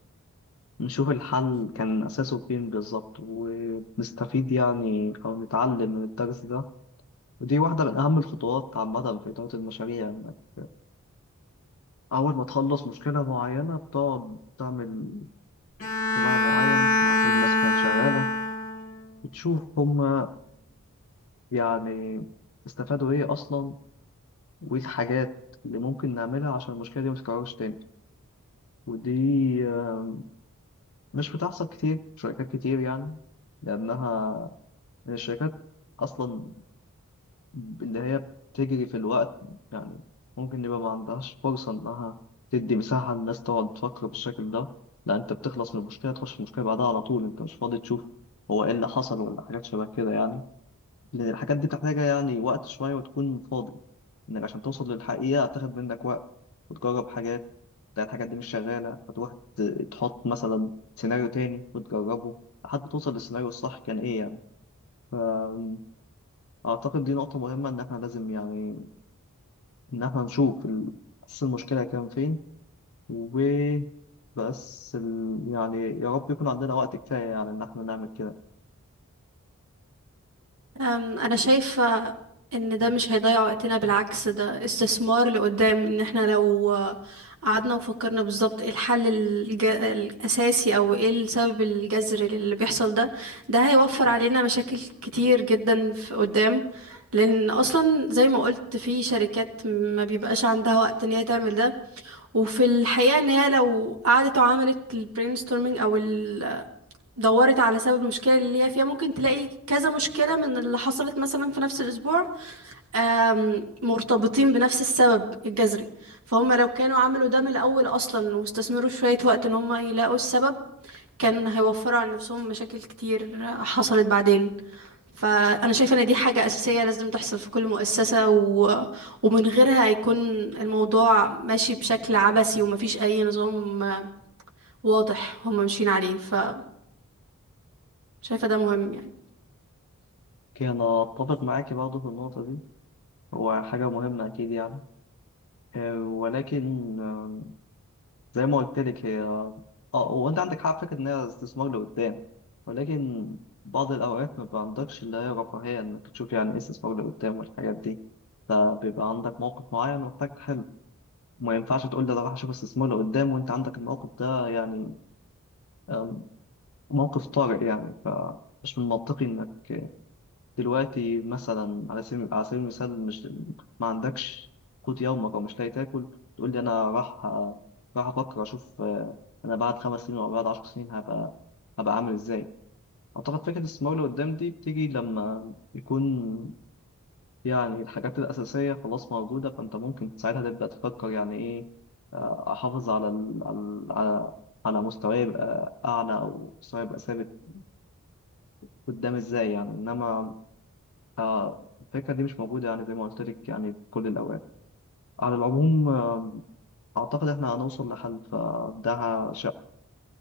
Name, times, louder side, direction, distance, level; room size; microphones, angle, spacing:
voice 1, 0.8-6.7 7.4-10.7 12.1-15.3 16.2-18.3 19.3-20.3 21.5-22.3 22.8-23.7 24.6-25.3 25.6-27.8 28.9-30.2 31.1-33.2 33.6-34.5 35.1-35.5 36.0-36.5 37.5-38.2 38.5-40.0 40.4-42.1 42.5-44.7 45.1-48.0 48.5-50.4 51.1-53.7 54.3-56.2 56.7-57.4 58.0-60.7 61.0-62.3 62.6-64.4 65.1-65.8 66.6-68.9 69.9-71.0 71.3-72.4 73.1-73.9 74.4-78.4 140.6-142.6 143.3-144.8 145.7-147.5 148.3-149.5 149.9-152.2 152.7-153.4 153.6-158.0 158.5-160.6 161.4-164.9 165.9-166.2 166.9-168.4 168.6-169.9 170.6-173.5 173.8-174.5 174.8-176.1 176.4-177.6 177.9-179.2 179.4-181.3 181.8-182.5 183.2-185.5 185.9-186.5 187.4-191.6 192.1-194.3 194.6-197.3 198.9-200.3 201.2-201.6 201.9-204.4 205.2-206.4 206.9-209.5, left 4 dB, 70° left, 0.6 m, -28 dB
Bowed string instrument, 15.8-19.0, left 2 dB, 40° left, 1.2 m, -23 dB
voice 2, 80.8-82.1 82.5-101.8 102.0-106.6 107.2-120.6 120.9-124.9 125.2-134.1 134.8-136.6 138.2-139.0, right 1 dB, 75° right, 1.5 m, -23 dB
24.0 x 16.5 x 2.6 m
head